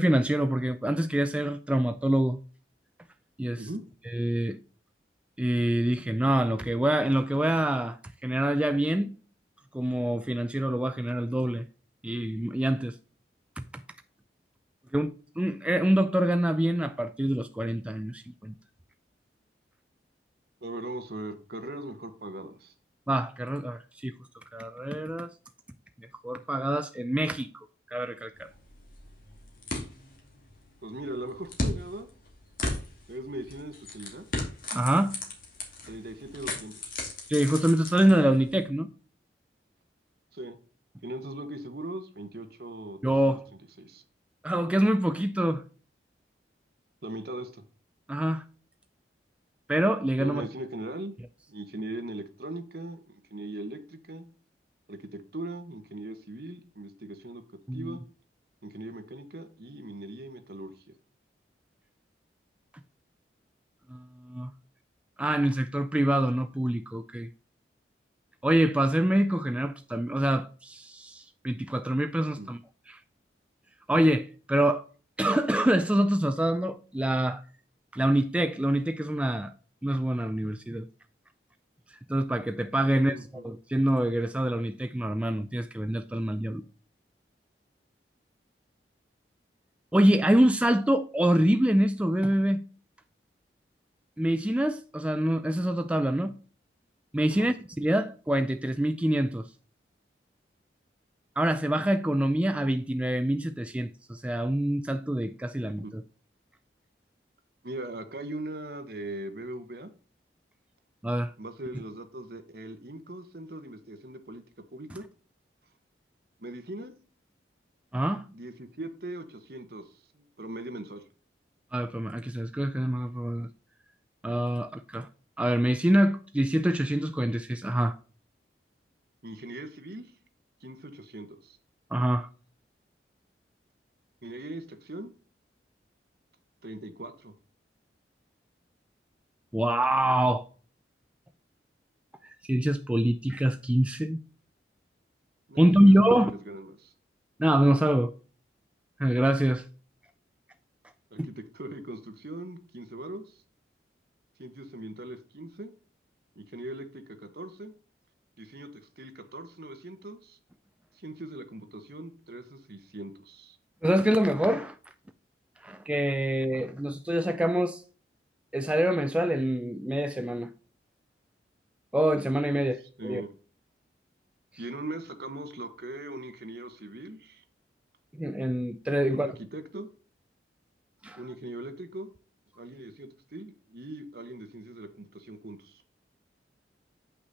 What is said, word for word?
financiero, porque antes quería ser traumatólogo. Y, es, uh-huh. eh, y dije, no, en lo, que voy a, en lo que voy a generar ya bien, como financiero lo voy a generar el doble. Y, y antes. Porque un, un, un doctor gana bien a partir de los cuarenta años, cincuenta. A ver, vamos a ver. Carreras mejor pagadas. Va, carreras, a ver, sí, justo. Carreras mejor pagadas en México, cabe recalcar. Pues mira, la mejor pagada es medicina de especialidad. Ajá. treinta y siete doscientos. Sí, justamente está hablando de la Unitec, ¿no? Sí. Finanzas, banca y seguros, veintiocho treinta y seis. Aunque es muy poquito. La mitad de esto. Ajá. Pero le ganó más. Medicina general, ingeniería en electrónica, ingeniería eléctrica, arquitectura, ingeniería civil, investigación educativa, mm. ingeniería mecánica y minería y metalurgia. Uh, ah, en el sector privado, no público, ok. Oye, para ser médico general, pues también, o sea, veinticuatro mil pesos está mal. Oye, pero estos datos los está dando la, la Unitec. La Unitec es una, no es buena universidad. Entonces, para que te paguen eso, siendo egresado de la Unitec, no, hermano, tienes que vender tu alma al diablo. Oye, hay un salto horrible en esto, ve, ve, ve. Medicinas, o sea, no, esa es otra tabla, ¿no? Medicina de especialidad, cuarenta y tres mil quinientos. Ahora se baja economía a veintinueve mil setecientos, o sea, un salto de casi la mitad. Mira, acá hay una de B B V A. A ver. Va a ser los datos del I M C O, Centro de Investigación de Política Pública. Medicina. ¿Ah? diecisiete mil ochocientos, promedio mensual. A ver, espérame, aquí está. Uh, acá. A ver, medicina, diecisiete mil ochocientos cuarenta y seis, ajá. Ingeniería civil, quince mil ochocientos. Ajá. Minería y extracción, treinta y cuatro. ¡Wow! Ciencias políticas, quince. ¿Punto yo? No, no salgo. Gracias. Arquitectura y construcción, quince varos. Ciencias ambientales, quince. Ingeniería eléctrica, catorce. Diseño textil, catorce mil novecientos. Ciencias de la computación, trece mil seiscientos. ¿Sabes qué es lo mejor? Que nosotros ya sacamos el salario mensual en media semana. Oh, en semana y media. Sí. Y en un mes sacamos lo que un ingeniero civil, en tres, un igual. Arquitecto, un ingeniero eléctrico, alguien de diseño textil y alguien de ciencias de la computación juntos.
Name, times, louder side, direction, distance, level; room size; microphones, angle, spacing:
voice 1, 0.0-2.4 3.4-3.7 4.1-4.6 5.4-9.1 9.7-11.7 12.0-13.0 13.6-13.8 14.9-18.5 23.1-24.1 24.5-25.3 26.2-28.5 34.7-35.1 37.3-38.9 43.0-43.4 44.4-45.6 48.1-48.4 49.7-50.4 57.7-58.0 63.9-64.5 65.2-67.3 68.4-72.6 72.9-73.0 73.9-74.8 75.2-77.4 77.9-79.5 79.8-80.8 82.1-86.6 89.9-92.6 94.2-96.3 97.1-99.5 101.4-106.0 111.0-111.3 117.9-118.2 121.7-123.5 124.2-125.1 125.4-128.0 131.9-132.3 139.5-140.5 142.2-144.2 145.6-146.3 147.4-148.1 149.0-149.7 151.2-151.3 163.8-164.8 165.6-167.8 168.5-170.5 171.9-173.2 178.1-179.3 181.0-181.2, right 1 dB, 5° right, 0.3 m, -26 dB
voice 2, 20.6-22.7 30.8-32.1 33.1-34.2 35.9-36.9 40.3-40.6 41.0-43.0 43.8-44.0 47.0-47.7 50.2-51.1 51.5-54.3 54.9-57.4 57.7-58.0 58.6-60.8 72.4-72.5 82.9-83.4 97.3-97.5 105.8-105.9 107.6-109.9 111.4-114.4 114.7-115.0 116.4-116.9 118.3-121.0 129.2-130.1 130.6-131.6 134.2-135.1 136.6-137.3 145.5-146.2 146.4-146.9 151.1-153.4 154.4-155.7 156.4-157.7 158.4-160.4 160.9-163.6 173.0-173.3 174.6-177.4 179.0-179.9 181.2-182.1 182.5-185.8, right 1 dB, 55° right, 1.1 m, -40 dB
sound 1, 28.3-38.6, left 2 dB, 50° left, 2.3 m, -37 dB
8.3 x 5.8 x 4.2 m
head